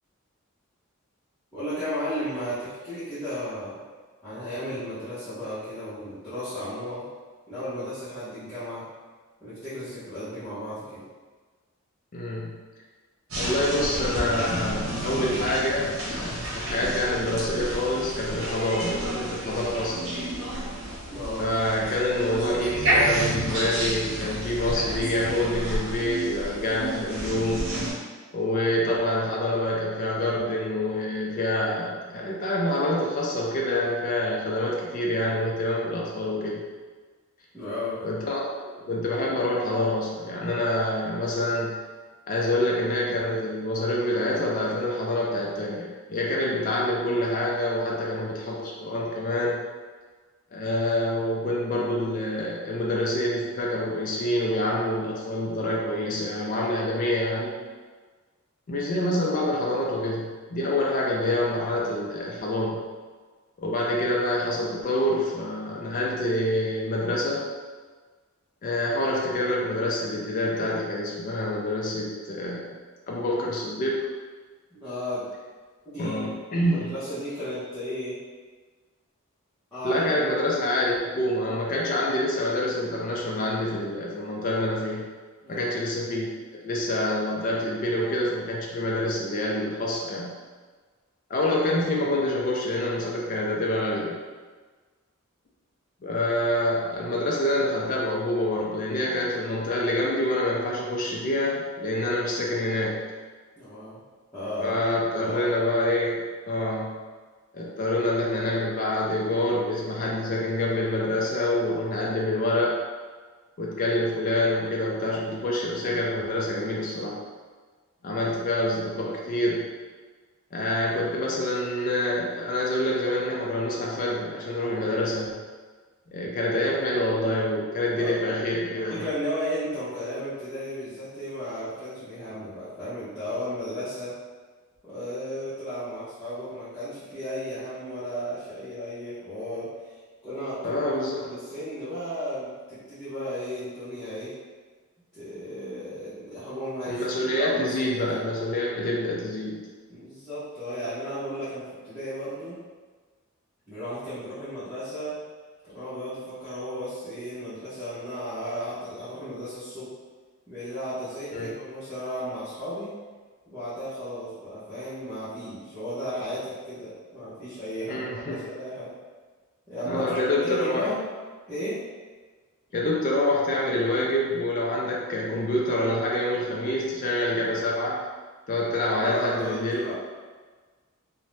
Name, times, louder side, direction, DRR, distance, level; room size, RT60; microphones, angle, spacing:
voice 1, 1.5-3.8 4.2-7.0 7.5-8.8 9.4-11.0 21.1-21.5 37.5-38.0 74.7-75.3 75.8-76.3 76.7-78.2 79.7-80.1 85.4-85.7 103.6-104.0 104.3-104.9 105.2-105.5 127.9-128.2 128.9-134.1 134.8-140.0 140.2-140.8 141.2-144.3 145.1-147.0 147.4-148.0 149.9-152.6 153.7-155.1 155.6-159.9 160.5-162.9 163.5-168.9 169.7-171.0 171.5-171.8 179.0-179.9, equal, 5° left, -17 dB, 0.9 m, -34 dB
voice 2, 12.1-12.6 13.4-20.1 21.4-27.7 28.3-36.6 38.0-41.8 42.3-49.6 50.5-57.6 58.7-62.8 63.6-67.5 68.6-72.7 73.1-74.0 76.0-76.9 79.8-85.1 85.5-90.3 91.3-94.2 96.0-103.0 104.6-107.0 107.5-112.8 113.6-117.2 118.0-119.7 120.5-125.4 126.1-129.0 140.6-141.4 146.9-149.6 161.3-161.5 167.9-168.4 169.9-170.9 172.7-178.0 178.5-179.9, left 1 dB, 40° left, -3 dB, 0.4 m, -26 dB
sound 1, 13.3-27.9, right 1 dB, 75° right, 0.8 m, -30 dB
2.6 x 2.1 x 3.1 m, 1.4 s
head